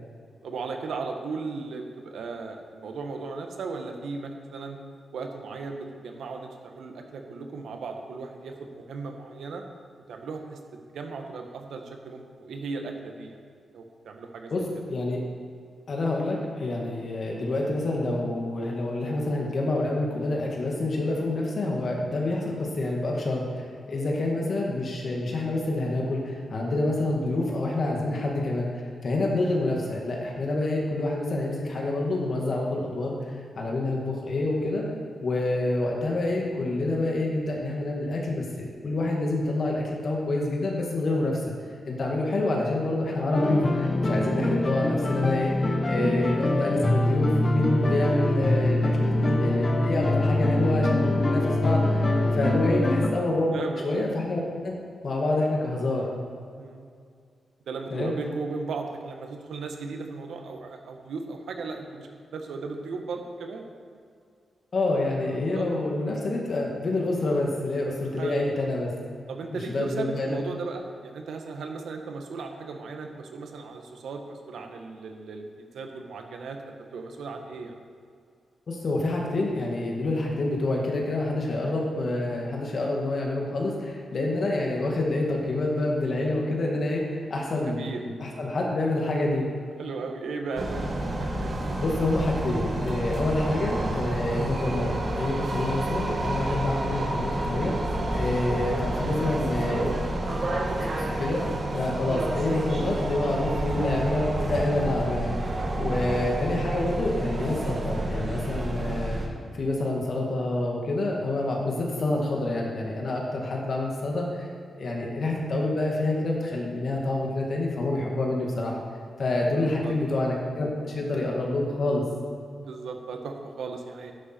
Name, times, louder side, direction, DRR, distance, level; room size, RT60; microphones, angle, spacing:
voice 1, 0.4-4.8 5.1-9.6 10.1-10.6 10.9-13.4 13.7-14.6 52.7-52.9 53.5-54.1 56.6-56.9 57.7-63.7 65.3-65.7 68.2-68.7 69.3-75.5 75.7-76.6 76.9-77.8 87.6-88.0 89.8-90.9 91.2-91.8 99.0-100.0 119.5-120.0 122.6-124.1, right 4 dB, 85° right, 4 dB, 1.4 m, -36 dB
voice 2, 14.5-15.2 15.9-34.8 35.2-41.4 41.9-53.5 53.8-54.7 55.0-56.1 57.9-58.1 64.7-68.9 69.5-70.4 78.7-89.5 91.8-99.9 101.0-105.3 105.8-109.2 109.5-114.5 114.8-118.8 119.2-122.1, left 2 dB, 45° left, -1 dB, 1.8 m, -27 dB
sound 1, 43.3-53.1, left 1 dB, 25° left, 0.8 m, -24 dB
sound 2, 90.6-109.3, right 1 dB, 35° right, 1.6 m, -29 dB
12.0 x 10.5 x 4.5 m, 2.2 s
wide cardioid pair, 165°, 0 cm